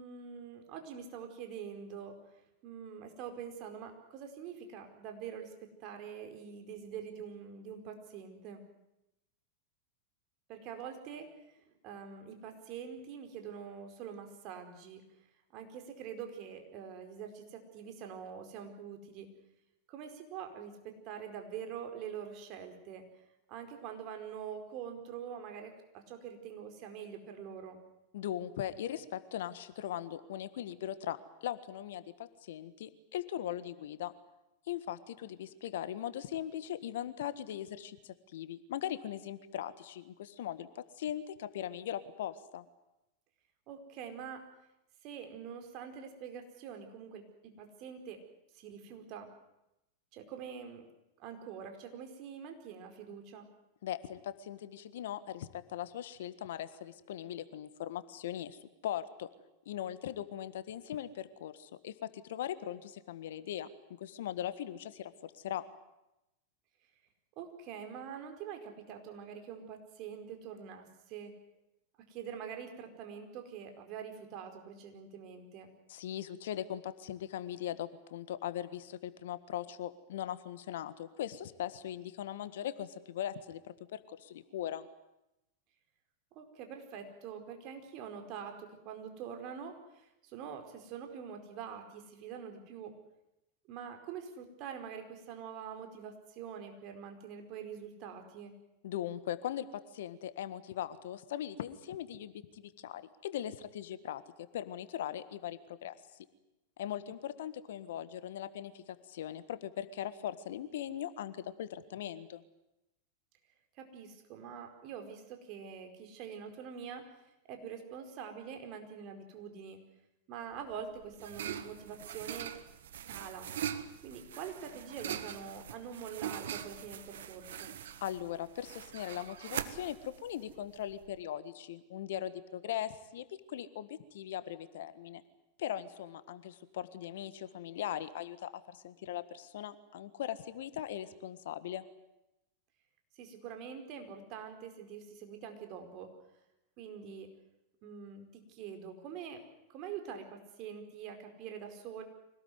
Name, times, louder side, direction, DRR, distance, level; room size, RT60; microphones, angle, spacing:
voice 1, 0.0-2.2 2.6-8.6 10.5-11.3 11.5-15.0 15.5-19.3 19.9-23.0 23.5-27.8 43.7-44.4 45.0-48.2 48.5-49.3 50.1-50.9 51.2-53.5 67.4-71.3 72.1-75.7 86.3-92.9 93.7-98.5 113.8-117.0 117.5-119.8 120.3-122.5 123.0-123.5 124.0-127.7 143.2-146.1 146.8-147.3 147.8-149.4 149.7-152.0, right 7 dB, 45° right, 5 dB, 4.8 m, -45 dB
voice 2, 28.1-34.1 34.7-42.6 53.8-58.6 58.8-59.3 59.6-63.7 64.0-65.6 75.9-83.6 83.9-84.8 98.8-104.2 104.5-105.9 106.8-112.4 128.0-135.2 135.6-141.8, left 11 dB, 65° left, 13 dB, 1.5 m, -40 dB
sound 1, 120.6-131.2, right 10 dB, 70° right, 1.5 m, -42 dB
25.0 x 18.5 x 9.5 m, 0.91 s
hypercardioid pair, 95°, 0 cm